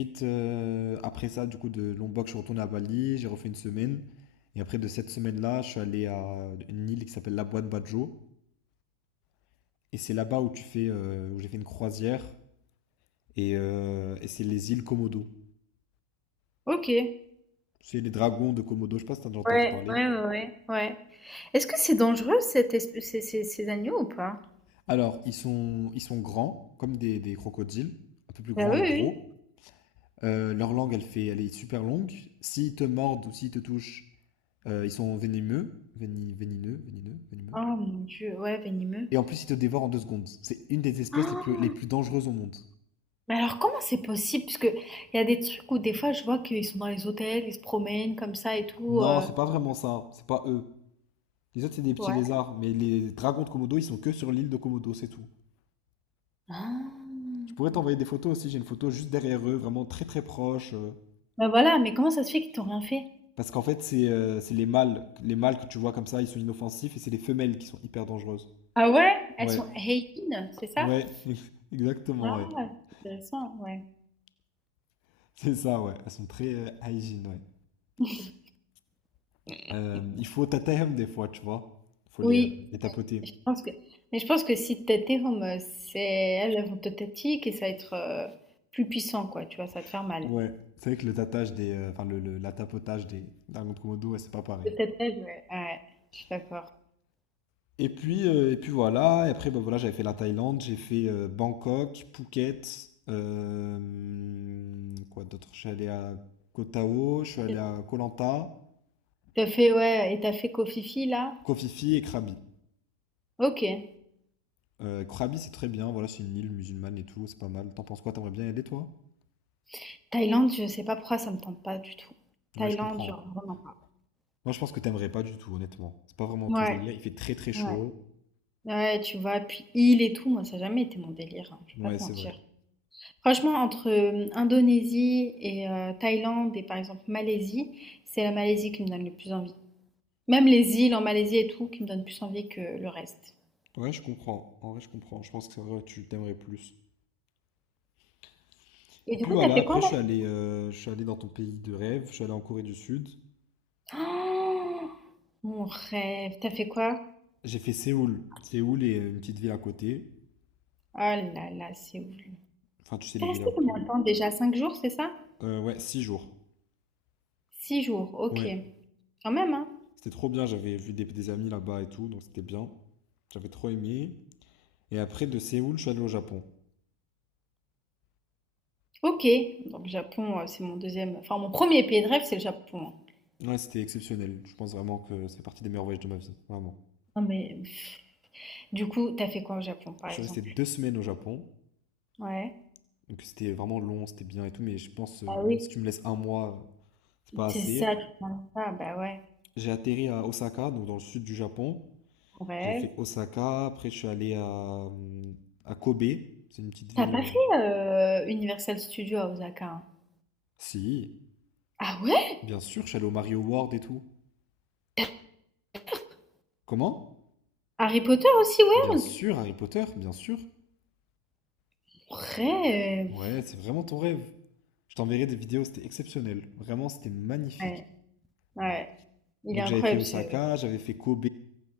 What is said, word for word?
Ensuite, euh, après ça, du coup, de Lombok, je suis retourné à Bali, j'ai refait une semaine. Et après de cette semaine-là, je suis allé à une île qui s'appelle la Boîte Bajo. Et c'est là-bas où tu fais, euh, où j'ai fait une croisière. Et, euh, et c'est les îles Komodo. Ok. C'est les dragons de Komodo, je sais pas si t'as déjà entendu Ouais, parler. ouais, ouais, ouais, ouais. Est-ce que c'est dangereux cette espèce- ces, ces- ces agneaux ou pas? Alors, ils sont, ils sont grands, comme des, des crocodiles, un peu plus Ah grands oui, et gros. oui. Euh, leur langue, elle fait, elle est super longue. S'ils te mordent ou s'ils te touchent, euh, ils sont venimeux, véni- vénineux, vénineux, venimeux. Oh mon Dieu, ouais, venimeux. Et en plus, ils te dévorent en deux secondes. C'est une des espèces les plus, les plus dangereuses au monde. Mais alors comment c'est possible? Parce que il y a des trucs où des fois je vois qu'ils sont dans les hôtels, ils se promènent comme ça et tout. Non, euh, c'est pas vraiment ça. C'est pas eux. Les autres, c'est des petits Ouais. lézards. Mais les dragons de Komodo, ils sont que sur l'île de Komodo, c'est tout. Ah. Je pourrais t'envoyer des photos aussi. J'ai une photo juste derrière eux, vraiment très très proche. euh. Bah voilà, mais comment ça se fait qu'ils t'ont rien fait? Parce qu'en fait, c'est euh, c'est les mâles. Les mâles que tu vois comme ça, ils sont inoffensifs. Et c'est les femelles qui sont hyper dangereuses. Ah ouais? Elles Ouais, sont Heikin, c'est ça? ouais, exactement, ouais. Ah, intéressant, ouais. C'est ça, ouais. Elles sont très euh, hygiène, ouais. Euh, il faut tâter des fois, tu vois. Il faut les, Oui, les tapoter. je pense que, mais je pense que si t'étais home, c'est elles, elles vont te tatiquer et ça va être euh, plus puissant, quoi, tu vois, ça va te faire mal. Ouais, c'est vrai que le tatage des, euh, enfin le, le- la tapotage des dragons de Komodo, ouais, c'est pas pareil. Peut-être elle, ouais. Ouais, je suis d'accord. Et puis, euh, et puis voilà. Et après, bah voilà, j'avais fait la Thaïlande, j'ai fait euh, Bangkok, Phuket, euh, quoi d'autre? Je suis allé à Koh Tao, je suis allé à Koh Lanta, T'as fait, ouais, et t'as fait Koh Phi là? Koh Phi Phi et Krabi. Ok. Euh, Krabi, c'est très bien. Voilà, c'est une île musulmane et tout, c'est pas mal. T'en penses quoi? T'aimerais bien y aller, toi? Thaïlande, je sais pas pourquoi ça me tente pas du tout. Ouais, je Thaïlande, comprends. genre vraiment pas. Moi, je pense que t'aimerais pas du tout, honnêtement. C'est pas vraiment ton Ouais, délire. Il fait très très ouais. chaud. Ouais, tu vois, puis île et tout, moi ça n'a jamais été mon délire, hein, je vais pas Ouais, te c'est vrai. mentir. Franchement, entre euh, Indonésie et euh, Thaïlande et par exemple Malaisie, c'est la Malaisie qui me donne le plus envie. Même les îles en Malaisie et tout qui me donnent plus envie que le reste. Ouais, je comprends. En vrai, je comprends. Je pense que c'est vrai, tu t'aimerais plus. Et Et du puis coup, t'as voilà, fait quoi après, je là? suis allé, euh, je suis allé dans ton pays de rêve. Je suis allé en Corée du Sud. Oh, mon rêve, t'as fait quoi? J'ai fait Séoul. Séoul et une petite ville à côté. Oh là là, c'est ouf. Enfin, tu sais, T'es les villes resté à combien de côté. temps déjà? Cinq jours, c'est ça? Euh, ouais, six jours. Six jours, ok. Ouais. Quand même, hein? C'était trop bien. J'avais vu des, des amis là-bas et tout, donc c'était bien. J'avais trop aimé. Et après, de Séoul, je suis allé au Japon. Ok. Donc Japon, euh, c'est mon deuxième, enfin mon premier pays de rêve, c'est le Japon, hein. Ouais, c'était exceptionnel. Je pense vraiment que c'est partie des meilleurs voyages de ma vie. Vraiment. Non mais pff, du coup, t'as fait quoi au Japon, par Je suis resté exemple? deux semaines au Japon. Ouais. Donc c'était vraiment long, c'était bien et tout. Mais je pense, euh, Ah même si oui, tu me laisses un mois, c'est pas c'est ça, assez. tu prends ça, bah ouais. J'ai atterri à Osaka, donc dans le sud du Japon. J'ai fait Ouais. Osaka. Après, je suis allé à, euh, à Kobe. C'est une petite T'as ville. pas euh, fait euh, Universal Studios à Osaka, hein? Si, Ah ouais? bien sûr, je suis allé au Mario World et tout. Comment? Harry Potter aussi, Bien World? sûr, Harry Potter, bien sûr. Rêve. Ouais, c'est vraiment ton rêve. Je t'enverrai des vidéos, c'était exceptionnel. Vraiment, c'était magnifique. Ouais, ouais. Il est Donc j'avais fait incroyable ce... Osaka, j'avais fait Kobe.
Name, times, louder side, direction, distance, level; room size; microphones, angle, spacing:
voice 1, 0.0-4.1 4.6-8.2 9.9-12.3 13.4-15.3 17.8-20.0 24.9-28.0 28.3-29.2 29.6-29.8 30.2-34.0 34.6-37.6 39.1-42.6 48.9-50.7 51.5-55.3 57.6-61.0 63.4-68.5 69.4-69.7 70.8-72.5 72.9-73.0 75.4-77.4 79.7-81.7 82.1-82.5 82.8-83.3 89.8-94.7 96.1-96.3 97.8-106.2 106.5-108.5 111.4-112.4 114.8-118.9 122.5-123.1 124.4-127.9 131.7-132.4 143.7-146.7 148.2-148.3 148.7-153.1 157.4-160.1 162.9-163.8 165.4-166.3 168.3-168.5 170.0-172.7 173.3-174.2 174.9-176.5 183.4-186.8 190.1-191.4 193.2-196.7 197.4-197.9 199.6-201.8 202.6-205.4 205.6-207.3 210.6-211.1 212.5-214.0 216.7-217.0 218.8-220.4 223.1-224.3 225.0-227.7 229.5-231.3, left 14 dB, 45° left, 0.7 m, -31 dB
voice 2, 16.7-17.1 19.4-21.0 21.2-24.4 28.6-29.1 37.5-39.1 41.1-41.7 43.3-49.3 52.0-52.2 56.5-57.5 61.4-63.1 68.8-70.9 72.2-72.7 73.0-73.8 78.0-78.3 79.5-79.6 82.2-82.5 82.8-82.9 83.5-83.7 84.1-88.3 88.7-90.3 94.6-95.8 96.1-96.7 107.5-107.6 109.4-111.4 113.4-113.9 119.7-122.1 122.6-123.7 126.5-126.9 127.5-127.8 128.6-131.6 131.8-132.3 132.9-139.5 140.3-143.1 149.1-149.9 153.9-155.0 155.4-157.0 160.9-162.4 163.2-165.1 167.6-168.6 169.2-169.7 179.0-182.9 187.2-188.0 188.3-190.4 192.2-192.5 195.3-195.6 197.5-199.2 202.4-202.9 207.0-209.9 211.8-212.4 215.0-215.1 215.9-216.0 217.8-219.1 222.1-223.3 227.6-227.8 228.6-228.9 229.4-230.4, left 1 dB, ahead, 1.2 m, -28 dB
23.5 x 8.6 x 5.4 m
figure-of-eight pair, 90°, 0 cm